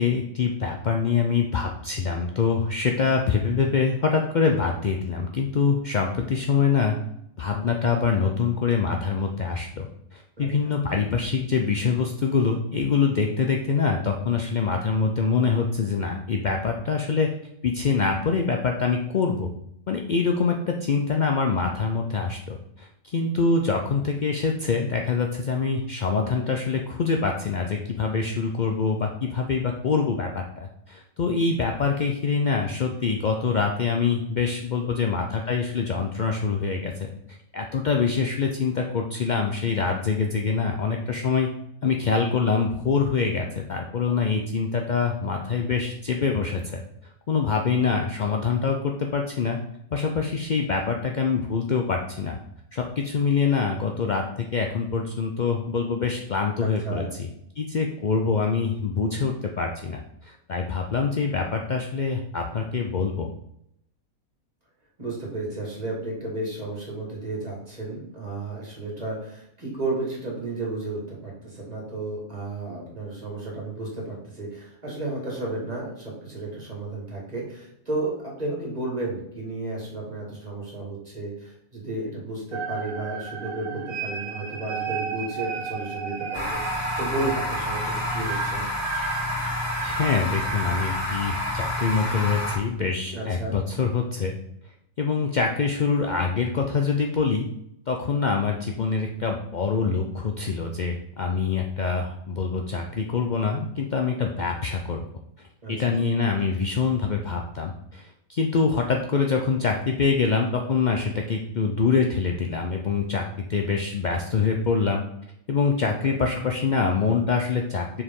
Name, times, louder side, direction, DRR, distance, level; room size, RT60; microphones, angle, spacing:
voice 1, 0.0-7.0 7.4-17.3 17.6-19.5 19.9-37.1 37.5-41.5 41.8-46.8 47.3-49.6 49.9-52.4 52.7-57.3 57.6-63.3 89.6-94.3 95.0-97.5 97.9-105.0 105.7-113.2 113.5-115.0 115.5-118.0, left 5 dB, 70° left, 2 dB, 0.4 m, -25 dB
voice 2, 10.4-10.8 56.6-57.1 65.0-88.6 93.1-93.6 105.6-105.9 115.9-116.0, right 2 dB, 25° right, -3 dB, 2.1 m, -33 dB
sound 1, 82.5-91.2, right 7 dB, 70° right, 1.1 m, -34 dB
sound 2, 86.3-92.6, left 1 dB, 25° left, 2.2 m, -29 dB
6.5 x 4.8 x 3.7 m, 0.77 s
omnidirectional pair, 1.5 m